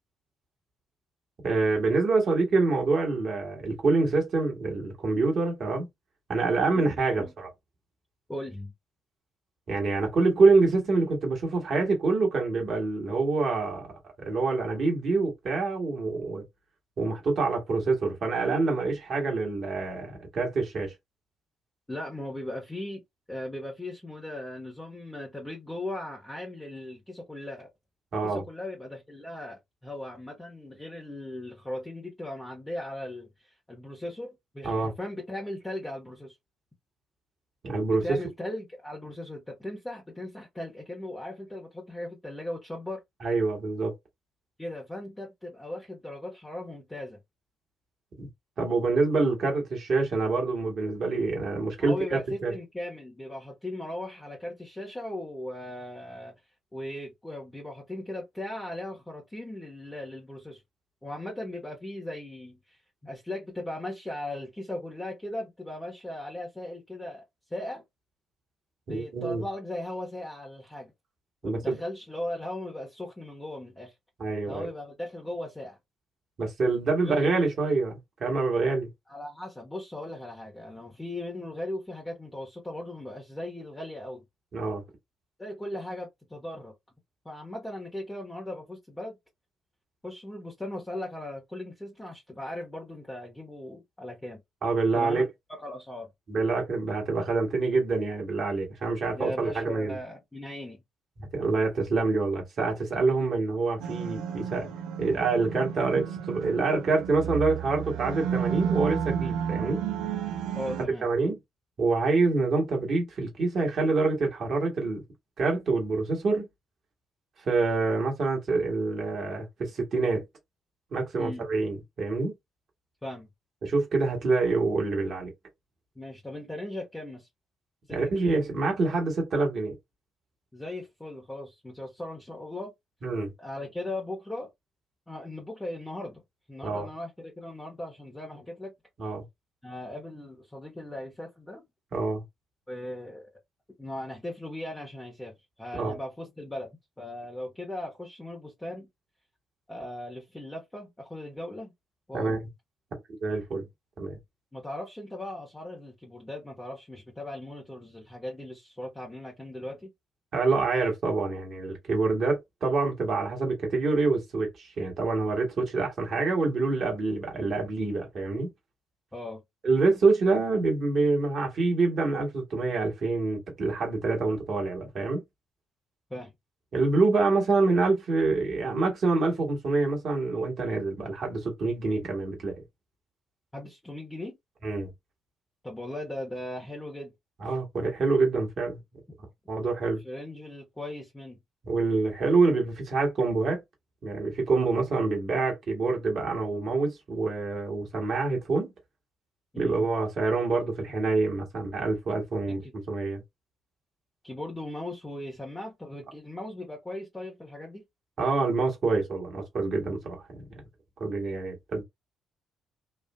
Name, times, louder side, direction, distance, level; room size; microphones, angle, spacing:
voice 1, 1.4-5.9 6.3-7.5 9.7-13.9 14.2-16.4 17.0-20.9 28.1-28.4 34.6-34.9 37.6-38.0 43.2-43.9 48.2-48.3 48.6-52.5 68.9-69.4 71.4-71.8 74.2-74.7 76.4-78.9 84.5-84.8 94.6-95.2 96.3-99.9 101.2-104.7 105.0-109.8 111.0-111.4 111.8-115.0 115.4-116.5 117.4-120.2 120.9-122.3 123.6-125.3 127.9-129.7 133.0-133.3 136.6-136.9 139.0-139.2 141.9-142.2 145.7-146.0 152.1-152.4 153.2-153.6 154.0-154.2 160.3-168.5 169.6-175.2 176.7-182.6 184.6-184.9 187.4-188.8 189.5-190.0 191.6-193.6 194.0-198.7 199.6-202.6 202.9-203.2 208.2-210.4 211.0-211.8, right 3 dB, 55° right, 1.3 m, -26 dB
voice 2, 8.3-8.7 21.9-23.0 23.3-27.7 28.2-36.4 38.0-43.0 44.6-47.2 51.8-56.3 56.7-60.6 61.0-67.2 67.5-67.8 68.9-70.9 71.4-73.9 74.5-75.8 77.0-77.2 79.1-84.2 85.4-86.7 87.2-89.2 90.0-94.4 94.9-96.1 99.1-100.8 110.5-111.1 121.2-121.4 123.0-123.3 125.9-127.3 127.9-128.5 130.5-132.7 133.4-134.5 135.1-136.2 136.5-138.7 139.6-141.6 142.7-143.3 143.8-146.7 147.0-148.9 149.7-151.7 152.1-152.4 154.5-159.9 167.3-167.5 169.1-169.4 176.1-176.3 183.5-184.4 185.6-187.1 190.0-191.4 199.5-199.8 202.6-202.7 204.2-207.8, left 1 dB, 15° left, 1.1 m, -38 dB
sound 1, 103.8-110.8, right 8 dB, 75° right, 0.4 m, -32 dB
3.2 x 2.4 x 2.2 m
hypercardioid pair, 45°, 0 cm